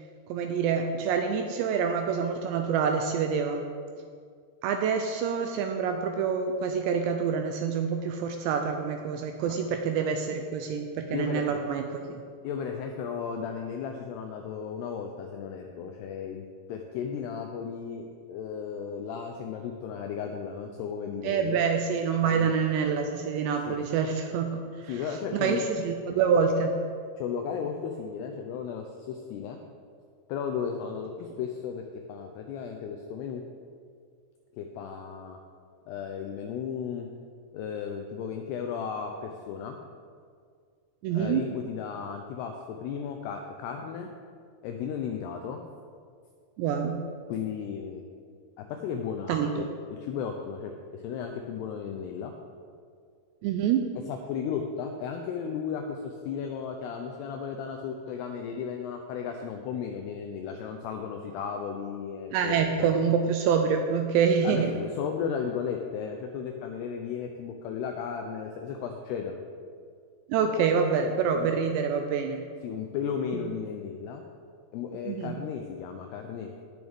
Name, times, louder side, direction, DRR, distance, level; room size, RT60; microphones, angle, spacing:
voice 1, 0.3-3.6 4.6-12.2 21.2-24.6 25.3-26.7 41.0-41.4 46.6-47.0 49.3-49.5 53.4-53.8 62.3-64.7 70.3-72.5 75.1-75.3, right 6 dB, 85° right, 5 dB, 2.5 m, -26 dB
voice 2, 11.1-11.7 12.4-21.6 22.2-22.5 23.7-24.0 24.8-25.7 27.2-29.6 30.3-31.8 32.1-33.4 34.5-35.4 35.9-37.1 37.5-39.8 41.1-44.1 44.6-45.6 47.3-48.0 48.6-52.3 54.1-63.0 64.4-69.5 70.4-70.7 71.4-71.5 72.6-74.2 74.7-76.6, left 7 dB, 90° left, 3 dB, 2.3 m, -35 dB
18.5 x 6.3 x 3.6 m, 2.1 s
omnidirectional pair, 5.4 m